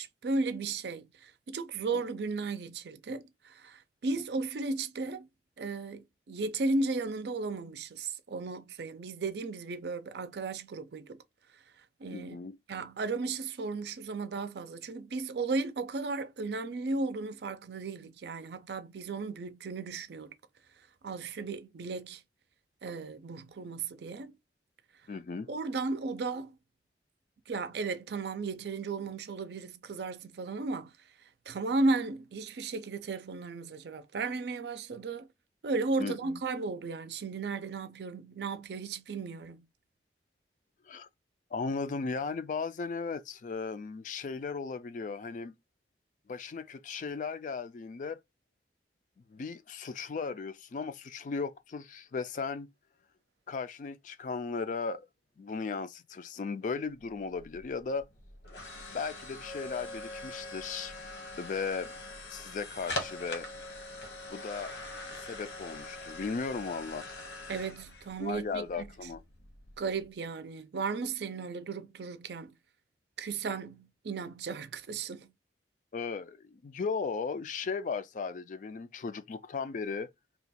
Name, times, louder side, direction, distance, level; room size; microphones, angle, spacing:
voice 1, 0.0-5.3 5.6-11.2 12.0-12.4 12.7-20.3 21.0-22.2 22.8-24.3 25.5-26.5 27.5-30.9 31.5-35.3 35.6-39.6 67.5-68.9 69.8-72.5 73.2-75.3, right 3 dB, 70° right, 0.5 m, -35 dB
voice 2, 12.1-12.6 25.1-25.5 36.0-36.4 40.9-41.1 41.5-45.5 46.3-48.2 49.3-52.7 53.5-55.1 55.4-58.1 58.9-60.9 61.4-61.9 62.3-63.5 64.3-64.7 65.2-67.0 68.2-69.2 75.9-80.1, left 4 dB, 45° left, 0.3 m, -36 dB
Hydraulic log splitter, 57.0-70.0, left 2 dB, 85° left, 1.0 m, -43 dB
2.9 x 2.3 x 4.1 m
head